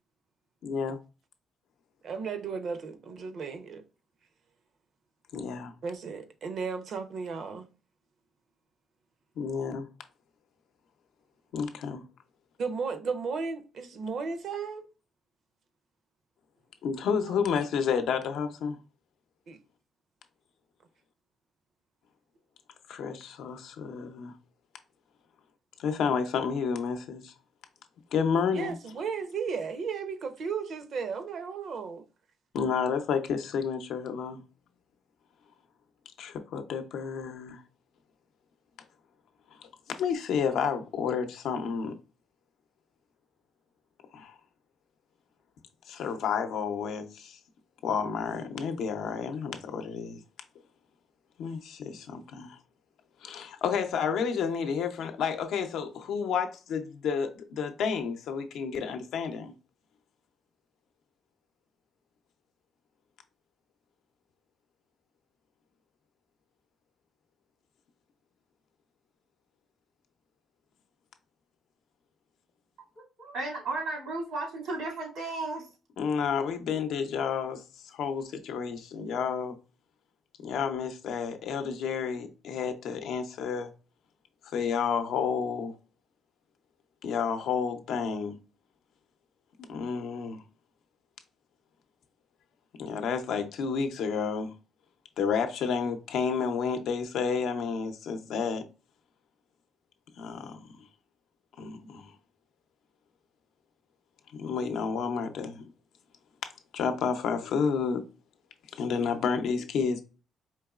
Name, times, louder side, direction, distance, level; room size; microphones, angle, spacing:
voice 1, 0.6-1.0 5.3-5.7 9.4-9.9 11.5-12.0 16.8-18.8 22.9-24.3 25.8-27.3 28.1-28.7 32.5-34.4 36.2-37.6 39.9-42.0 44.1-44.3 45.9-47.4 47.8-50.2 51.4-52.6 53.2-59.5 76.0-79.6 80.4-83.7 84.4-85.8 87.0-88.4 89.6-90.4 92.8-94.5 95.2-98.7 100.2-100.7 101.6-102.1 104.3-105.7 106.7-108.0 108.7-110.0, left 6 dB, 80° left, 0.6 m, -30 dB
voice 2, 2.0-3.8 5.8-7.7 12.6-14.9 17.2-17.3 19.5-19.6 28.5-32.0, right 5 dB, 60° right, 0.7 m, -34 dB
voice 3, 73.0-75.7, right 2 dB, 85° right, 2.1 m, -34 dB
4.6 x 2.9 x 2.3 m
cardioid pair, 90°, 0 cm